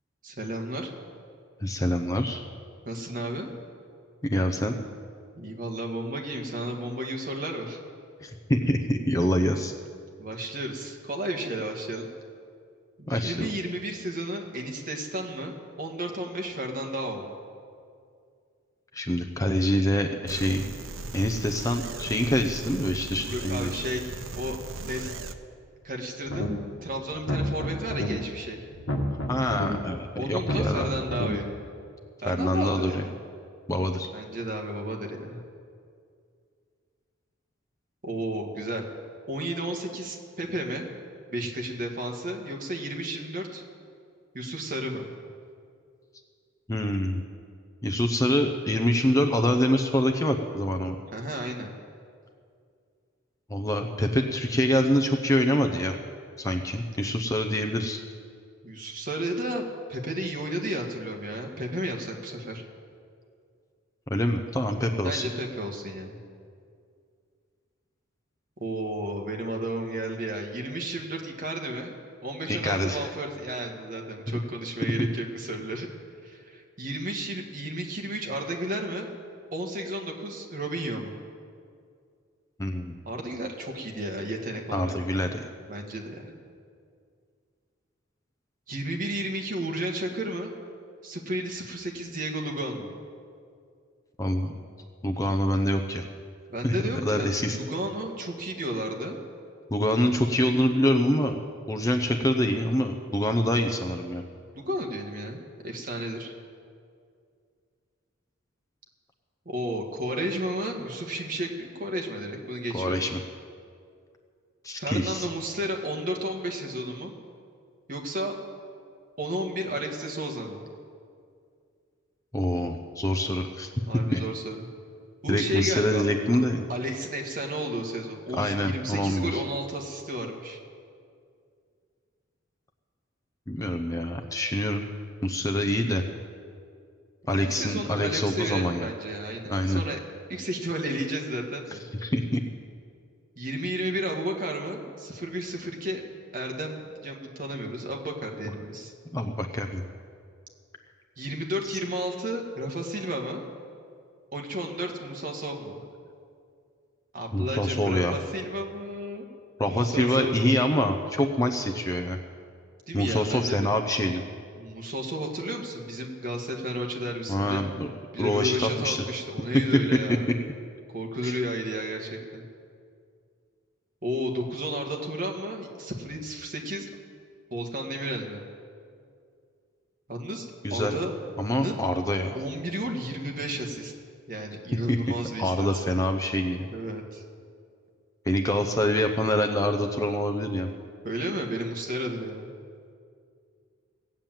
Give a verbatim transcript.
Selamlar. Selamlar. Nasılsın abi? İyi abi sen? İyi vallahi bomba gibiyim. Sana da bomba gibi sorular var. Yolla yaz. Başlıyoruz. Kolay bir şeyle başlayalım. Başlayalım. yirmi yirmi bir sezonu Enis Destan mı? on dört on beş Fernandao mu? Şimdi kaleciyle şey Enis Destan şeyin kalecisi değil mi? Beşiktaş'ın. Yok abi şey o Des karıştırdım. Trabzon'un bir tane forveti var ya genç bir şey. Ha, Onun yok da ya. Fernandao'yu. Fernando'dur ya. Babadır. Bence de abi babadır ya. Oo güzel. on yedi on sekiz Pepe mi? Beşiktaş'ın defansı yoksa yirmi üç yirmi dört Yusuf Sarı mı? Hmm. Yusuf Sarı yirmi üç yirmi dört Adana Demirspor'daki var o zaman o. Aha aynen. Valla Pepe Türkiye geldiğinde çok iyi oynamadı ya sanki. Yusuf Sarı diyebiliriz. Yusuf Sarı da Pepe de iyi oynadı ya hatırlıyorum ya. Pepe mi yapsak bu sefer? Öyle mi? Tamam Pepe Bence olsun. Pepe olsun yani. Oo benim adamım geldi ya. yirmi üç yirmi dört Icardi mi? on beş on altı Icardi. Van Persie. Yani zaten çok konuşmaya gerek yok bu soruları. yirmi üç yirmi iki yirmi üç Arda Güler mi? on sekiz on dokuz Robinho mu? Hmm. Arda Güler çok iyiydi ya yetenek Arda olarak. Güler ya. Bence de yani. yirmi bir yirmi iki Uğurcan Çakır mı? sıfır yedi sıfır sekiz Diego Lugano mu? Valla Lugano bende yok ya. Bende de O yok kadar da eski. Lugano çok iyi diyorlardı. Lugano'nun çok iyi olduğunu biliyorum ama Uğurcan Çakır da iyi ama Lugano daha iyi sanırım ya. Lugano diyelim ya. Efsanedir. O Quaresma mı? Yusuf Şimşek mi? Quaresma demek. Bunu geçiyorum. Quaresma. Fernando Skills. Muslera on dört on beş sezonu mu? Yoksa on on bir Alex de Souza mı? Oo zor soru. Harbi zor soru. Bu Direkt şey Muslera galiba. diyecektim de. Alex'in efsane olduğu sezon. Aynen. yirmi sekiz gol on altı asisti varmış. Bilmiyorum ya. Düşünüyorum. Muslera iyi de. Alex'in Alex olduğu zaman ya. Yani. Aynen. Aynen. Sonra yüksek ihtimalle eleyeceğiz zaten. yirmi yirmi bir Abubakar mı? sıfır bir sıfır iki Erdem diyeceğim bunu tanımıyoruz. Abubakar diyelim biz. Abubakar. yirmi dört yirmi altı Rafa Silva mı? on üç on dört Musa Sow mu? Ablacım Rafa Silva mı? Rafa Silva iyi ama çok maç seçiyor ya. Değil Musa Sow fena bir şeydi. Musa Sow hatırlıyor musun? Bizim Galatasaray Fenerbahçe derbisinde. Rovaşit atmıştı. O neydi öyle ya? Korkulu rüyaydı ya gerçekten. Oo dokuz on Arda Turan mı? sıfır yedi sıfır sekiz Volkan Demirel mi? Yalnız güzel Arda, ama Arda ya. on bir gol yirmi beş asist. Yani inanılmaz bir Arda fena bir şey. Evet. Beni Galatasaraylı yapan herhalde Arda Turan olabilir ya. Öyle mi? Benim Muslera'dır ya.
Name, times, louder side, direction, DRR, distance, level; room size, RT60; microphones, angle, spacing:
voice 1, 0.2-0.9 2.8-3.5 5.4-7.8 10.2-12.1 13.0-17.3 23.3-24.6 24.9-25.1 25.8-26.5 26.8-28.6 30.2-31.5 32.2-33.2 34.1-35.4 38.0-38.9 39.3-40.8 41.3-43.6 44.3-45.1 51.1-51.7 58.6-59.6 59.9-62.6 65.0-66.2 68.6-71.9 72.2-75.9 76.2-79.1 79.5-81.2 83.0-84.9 85.7-86.3 88.7-90.5 91.0-93.0 96.5-99.2 104.5-106.3 109.4-113.0 114.7-117.1 117.9-118.3 119.2-120.6 123.9-124.7 125.2-126.0 126.7-130.6 137.4-140.0 140.3-141.8 143.4-146.0 146.3-148.9 151.2-153.4 154.3-155.8 157.1-159.3 159.7-160.5 162.9-163.7 164.5-167.6 168.1-170.3 170.9-172.4 174.0-176.9 177.5-178.4 180.1-181.2 181.5-181.8 182.3-183.9 184.3-185.8 186.7-187.2 191.0-192.5, right 1 dB, 40° right, 2 dB, 1.6 m, -32 dB
voice 2, 1.6-2.4 4.3-4.8 8.2-9.7 13.1-13.5 18.9-20.6 21.1-23.8 29.3-30.9 32.3-33.0 33.7-34.1 46.7-47.2 47.8-51.0 53.5-56.0 56.4-58.0 64.1-65.3 72.5-73.1 74.3-74.4 75.0-75.1 82.6-83.0 84.7-85.5 94.2-94.6 95.0-96.1 96.6-96.7 97.0-97.6 99.7-101.4 101.7-104.2 112.7-113.2 114.6-115.3 122.3-123.7 124.1-124.2 125.3-126.6 128.4-129.4 133.5-134.8 135.2-136.0 137.3-138.9 139.5-139.8 142.0-142.4 149.1-149.8 157.3-158.2 159.6-162.2 162.9-164.2 167.3-167.9 168.2-169.0 169.5-169.6 171.2-171.4 180.6-181.0 181.4-182.4 184.7-185.0 185.4-186.7 188.2-190.7, left 1 dB, 15° left, 4 dB, 0.7 m, -26 dB
sound 1, 20.3-25.3, right 3 dB, 80° right, 0.8 m, -38 dB
sound 2, 26.3-26.7 27.1-28.1 28.7-29.7 30.3-31.3, left 1 dB, 65° left, 1.7 m, -29 dB
16.5 x 7.5 x 9.0 m, 2.2 s
head